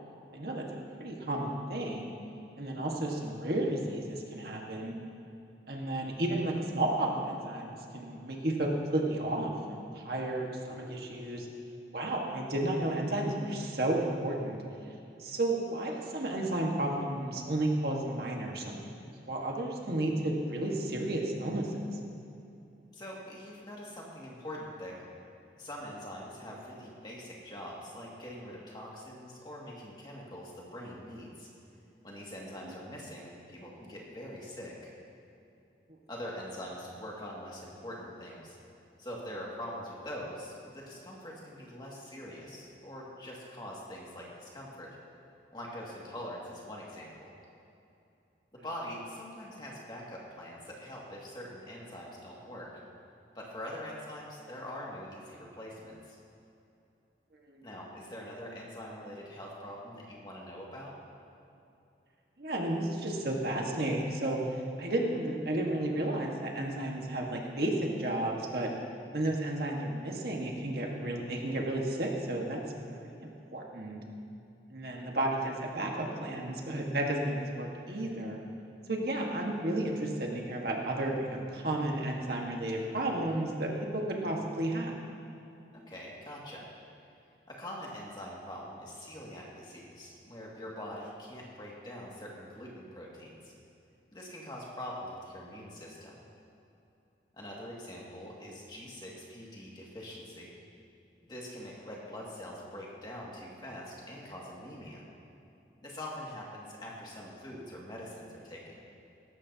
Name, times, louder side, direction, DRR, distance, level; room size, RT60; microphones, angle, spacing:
voice 1, 0.3-0.7 1.0-2.1 2.6-4.9 5.7-11.5 11.9-14.6 15.2-18.9 19.3-21.9 32.6-32.7 57.5-57.6 62.4-68.7 69.1-72.6 73.2-74.0 74.7-78.4 78.9-84.9, right 1 dB, 55° right, 0 dB, 1.6 m, -32 dB
voice 2, 22.9-25.1 25.6-31.5 32.0-34.8 36.1-38.6 39.0-45.0 45.5-47.3 48.5-52.7 53.3-56.2 57.6-60.9 85.7-86.7 87.5-93.5 94.1-96.2 97.3-100.5 101.3-105.0 105.8-108.8, equal, 25° left, -4 dB, 2.1 m, -43 dB
18.0 x 14.5 x 2.9 m, 2.8 s
head